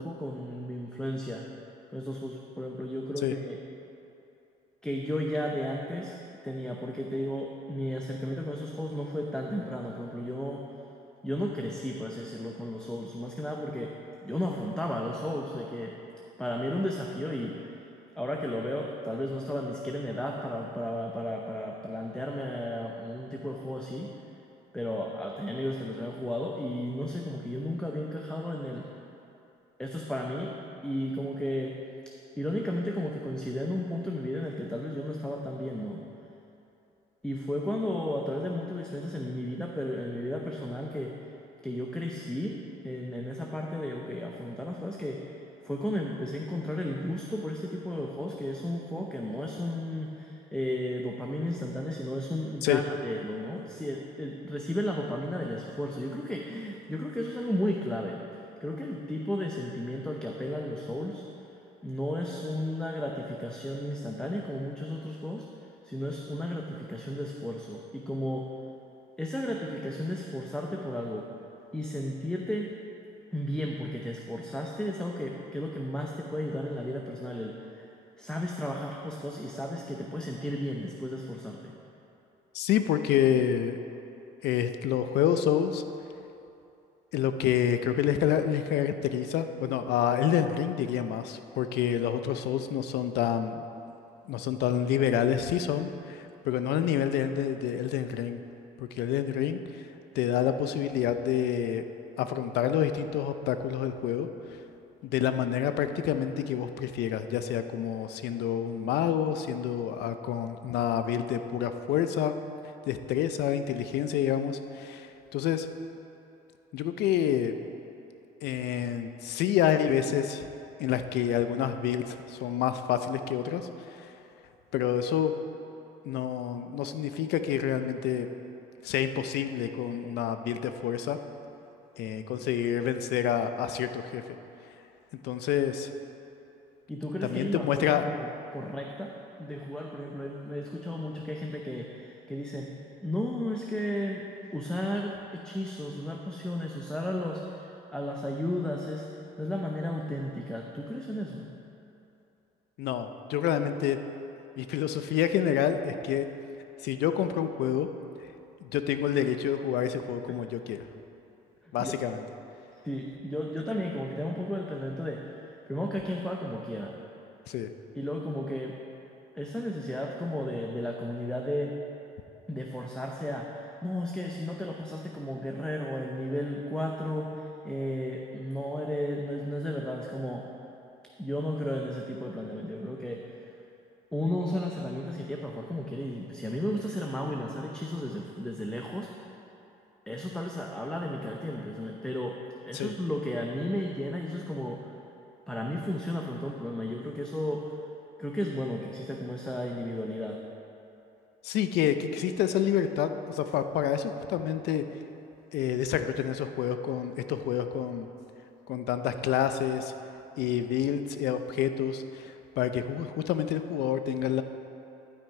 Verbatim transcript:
con mi influencia. Estos, por ejemplo, yo creo sí. que, que yo ya de antes tenía, porque te digo, mi acercamiento con esos juegos no fue tan temprano. Por ejemplo, yo, yo no crecí, por así decirlo, con los Souls, más que nada porque yo no afrontaba los Souls, de que para mí era un desafío y ahora que lo veo, tal vez no estaba ni siquiera en edad para, para, para, para plantearme un tipo de juego así, pero tenía amigos que los habían jugado y no sé, como que yo nunca había encajado en el esto es para mí, y como que irónicamente como que coincidí en un punto en mi vida en el que tal vez yo no estaba tan bien, ¿no? Y fue cuando a través de muchas experiencias en mi vida, en mi vida personal que, que yo crecí en, en esa parte de okay, afrontar las cosas, que fue cuando empecé a encontrar el gusto por este tipo de juegos, que es un juego que no es un eh, dopamina instantánea, sino es un sí. gánatelo, ¿no? Si, eh, recibe la dopamina del esfuerzo. Yo creo que, yo creo que eso es algo muy clave. Creo que el tipo de sentimiento al que apelan los Souls no es una gratificación instantánea como muchos otros juegos, sino es una gratificación de esfuerzo. Y como esa gratificación de esforzarte por algo y sentirte bien porque te esforzaste es algo que, que es lo que más te puede ayudar en la vida personal. El, sabes trabajar las cosas y sabes que te puedes sentir bien después de esforzarte. Sí, porque eh, los juegos Souls, lo que creo que les, les caracteriza, bueno, a uh, Elden Ring diría más, porque los otros Souls no son tan, no son tan liberales, sí son, pero no al nivel de, de, de Elden Ring, porque Elden Ring te da la posibilidad de afrontar los distintos obstáculos del juego de la manera prácticamente que vos prefieras, ya sea como siendo un mago, siendo uh, con una build de pura fuerza, destreza, inteligencia, digamos. Entonces, yo creo que eh, sí hay veces en las que algunas builds son más fáciles que otras, pero eso no, no significa que realmente sea imposible con una build de fuerza eh, conseguir vencer a, a cierto jefe. Entonces, ¿y tú crees también que te muestra correcta de jugar? Por ejemplo, he escuchado mucho que hay gente que, que dice, no, es que usar hechizos, usar pociones, usar a, los, a las ayudas es, es la manera auténtica. ¿Tú crees en eso? No, yo realmente, mi filosofía general es que si yo compro un juego, yo tengo el derecho de jugar ese juego como yo quiera, básicamente. Sí, yo, yo también como que tengo un poco el pensamiento de, primero que quien juega como quiera. Sí. Y luego como que esa necesidad como de, de la comunidad de, de forzarse a, no, es que si no te lo pasaste como guerrero en nivel cuatro, eh, no, eres, no, es, no es de verdad, es como, yo no creo en ese tipo de planteamiento. Yo creo que uno usa las herramientas que quiere para jugar como quiere, y si a mí me gusta ser mago y lanzar hechizos desde, desde lejos, eso tal vez habla de mi carácter, pero eso sí. es lo que a mí me llena, y eso es como, para mí funciona afrontar un problema. Yo creo que eso, creo que es bueno que exista como esa individualidad. Sí, que, que exista esa libertad, o sea, para, para eso justamente eh, desarrollan esos juegos con, estos juegos con, con tantas clases y builds y objetos, para que justamente el jugador tenga la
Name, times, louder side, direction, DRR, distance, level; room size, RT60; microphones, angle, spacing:
voice 1, 0.0-1.5 1.9-3.6 4.8-6.2 6.4-10.7 11.2-16.0 16.4-17.8 18.1-24.1 24.7-28.9 29.8-30.6 30.8-31.8 32.4-36.0 37.2-41.3 41.6-45.3 45.6-61.2 61.5-68.5 69.2-71.3 71.7-72.7 73.3-77.9 78.2-81.7 136.9-139.1 139.4-142.7 143.0-144.3 144.5-149.1 149.4-151.5 160.3-160.4 161.6-161.9 162.8-165.4 165.7-167.0 167.9-168.8 169.3-171.8 172.5-180.5 181.2-183.5 184.1-189.1 190.1-195.0 195.5-197.8 198.2-200.4, left 1 dB, 5° left, 0 dB, 0.7 m, -34 dB
voice 2, 82.5-83.8 84.4-85.8 87.1-93.6 94.3-98.4 98.8-99.9 100.1-101.8 102.2-104.3 105.0-112.3 112.9-115.7 116.7-117.5 118.4-120.4 120.8-123.7 124.0-124.1 124.7-125.3 126.0-128.3 128.8-131.2 132.0-134.2 135.2-135.9 137.2-138.1 152.8-154.0 154.6-156.3 156.8-157.9 158.6-160.8 161.7-162.2 167.5-167.7 192.7-192.9 201.4-204.8 205.5-208.1 208.7-209.9 210.4-214.4, left 10 dB, 75° left, 9 dB, 0.5 m, -28 dB
11.5 x 6.1 x 4.7 m, 2.8 s
cardioid pair, 110°, 17 cm